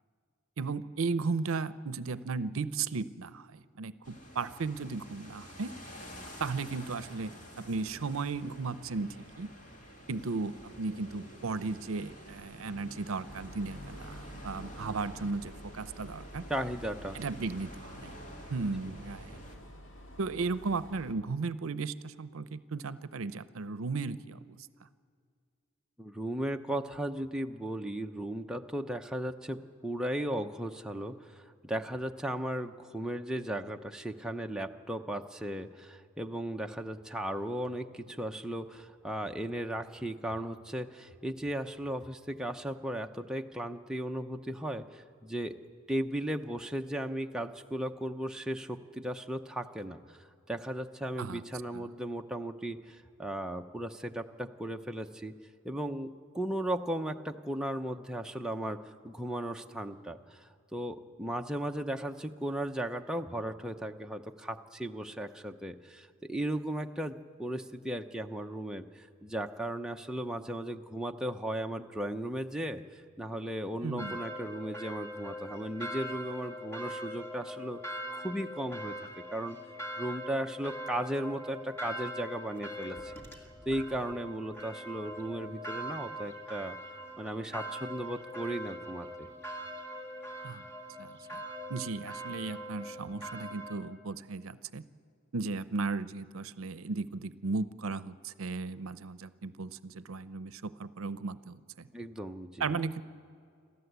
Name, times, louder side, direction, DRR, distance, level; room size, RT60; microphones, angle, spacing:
voice 1, 0.6-5.8 6.4-9.5 10.1-16.4 17.1-18.1 18.5-19.4 20.2-24.6 51.2-51.4 51.7-51.8 73.8-74.2 90.4-90.6 91.0-91.4 91.7-94.8 95.3-101.9 102.6-103.0, right 4 dB, 80° right, 15 dB, 0.6 m, -35 dB
sound 1, 4.0-19.6, equal, 40° left, 2.7 m, -49 dB
sound 2, 13.3-21.1, equal, 65° left, 2.1 m, -49 dB
voice 2, 16.5-17.2 26.0-45.6 45.9-50.0 50.5-55.3 55.6-77.8 78.1-79.6 80.0-83.1 83.7-86.8 87.2-89.3 101.9-102.7, right 1 dB, 5° right, 3 dB, 0.7 m, -36 dB
Churchbell - Exterior, 74.0-93.8, equal, 10° left, 2.0 m, -42 dB
27.0 x 14.0 x 8.1 m, 2.2 s
head